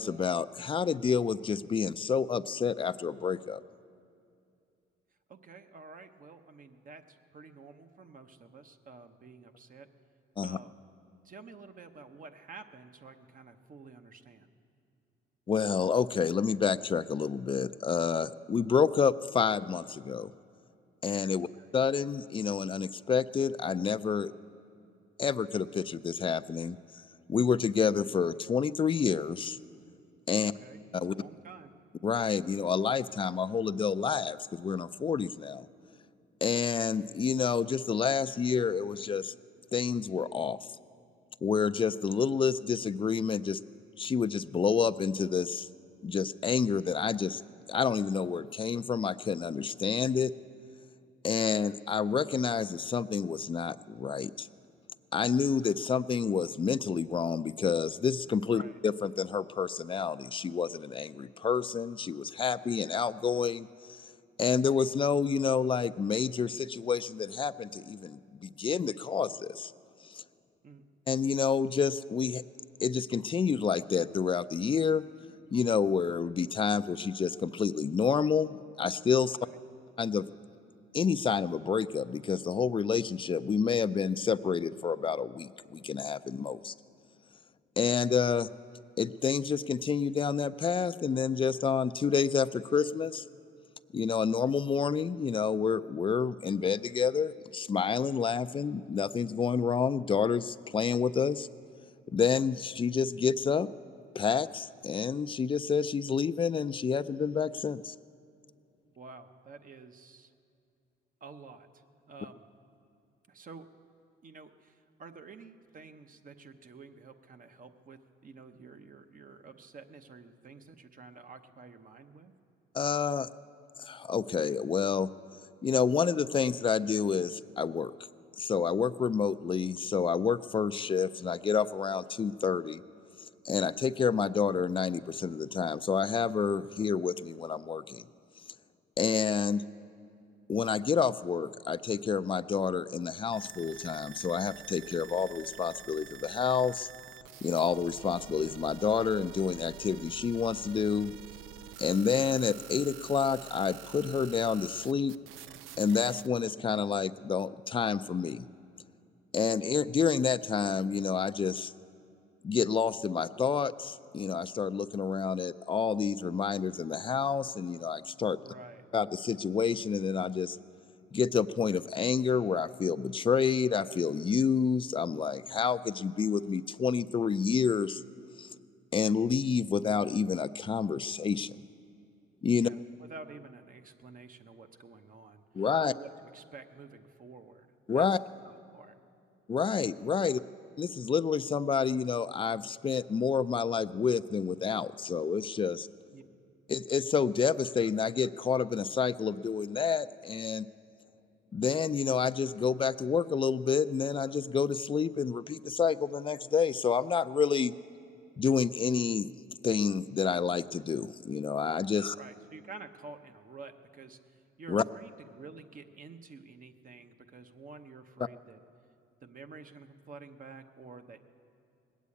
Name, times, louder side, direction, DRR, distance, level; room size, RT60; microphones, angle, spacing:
voice 1, 0.0-3.6 10.4-10.6 15.5-20.3 21.0-21.5 21.7-24.3 25.2-26.8 27.3-29.6 30.3-30.5 30.9-31.2 32.0-35.7 36.4-39.3 39.7-40.6 41.4-43.6 44.0-45.7 46.0-47.4 47.7-50.3 51.2-54.5 55.1-64.1 64.4-69.7 70.1-70.2 71.1-72.4 72.8-75.0 75.5-79.4 80.0-80.3 80.9-86.7 87.8-88.5 89.0-93.2 93.9-101.5 102.1-103.7 104.2-107.9 122.7-123.3 123.8-125.1 125.6-127.9 128.4-132.8 133.4-138.1 139.0-139.6 140.5-146.9 147.4-151.2 151.8-155.1 155.8-158.5 159.3-161.7 162.4-168.4 168.9-170.6 171.1-178.0 178.4-178.5 178.9-181.5 182.4-182.7 185.6-185.9 187.9-188.2 189.5-190.4 190.8-195.9 196.7-200.7 201.5-207.7 208.4-209.3 209.6-212.2 214.7-214.8, left 6 dB, 25° left, 14 dB, 0.4 m, -29 dB
voice 2, 5.3-9.9 10.4-10.7 11.2-14.5 21.4-21.7 30.5-31.7 58.5-58.7 70.6-70.9 79.4-79.6 109.0-110.3 111.2-112.5 113.3-113.7 114.2-122.3 168.4-168.9 182.5-187.7 187.9-188.1 188.4-189.0 190.2-190.4 196.1-196.2 212.2-218.6 219.2-221.2, right 4 dB, 45° right, 8 dB, 0.9 m, -50 dB
sound 1, 143.3-156.3, right 11 dB, 90° right, 0.4 m, -48 dB
19.5 x 8.3 x 8.4 m, 2.5 s
cardioid pair, 90°, 20 cm